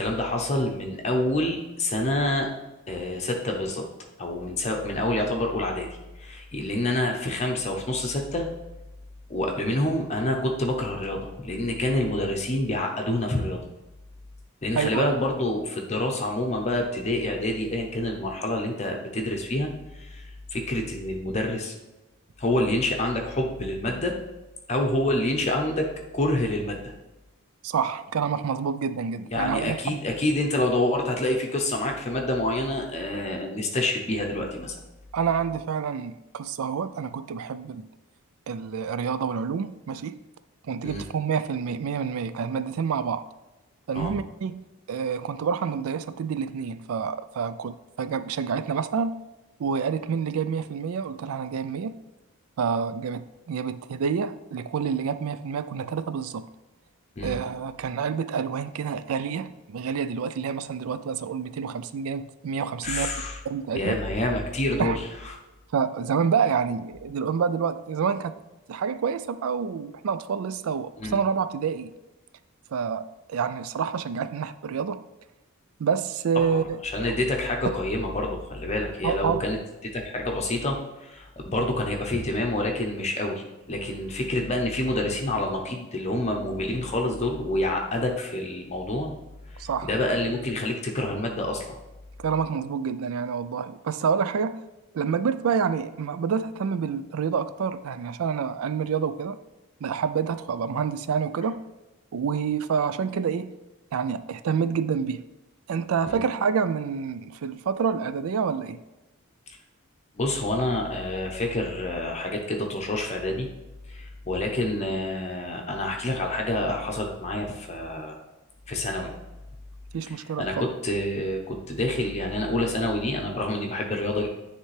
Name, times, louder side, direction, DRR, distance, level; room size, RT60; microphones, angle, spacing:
voice 1, 0.0-2.5 2.9-3.8 4.2-5.9 6.2-8.5 9.3-13.6 14.6-21.7 22.4-24.1 24.7-25.9 26.1-26.8 29.3-34.7 40.8-41.0 43.9-44.1 57.2-57.4 62.8-63.4 63.7-64.9 65.2-65.3 71.0-71.2 76.4-79.6 79.8-89.1 89.5-91.7 106.0-106.2 110.1-113.5 113.9-118.2 118.7-119.1 120.1-124.3, left 1 dB, 30° left, 1 dB, 0.7 m, -27 dB
voice 2, 14.7-15.2 27.6-30.0 35.1-37.9 38.5-40.2 40.6-43.2 43.9-44.6 44.9-49.3 49.6-51.9 52.6-56.5 57.2-63.1 63.4-64.0 64.8-65.0 65.7-68.3 68.7-71.9 72.7-75.0 75.8-76.8 79.0-79.4 89.6-89.9 92.2-94.6 94.9-99.4 99.8-101.6 102.1-103.5 103.9-105.2 105.7-108.8 119.9-120.6, right 6 dB, 75° right, 13 dB, 0.4 m, -28 dB
9.9 x 3.4 x 3.2 m, 1.1 s
head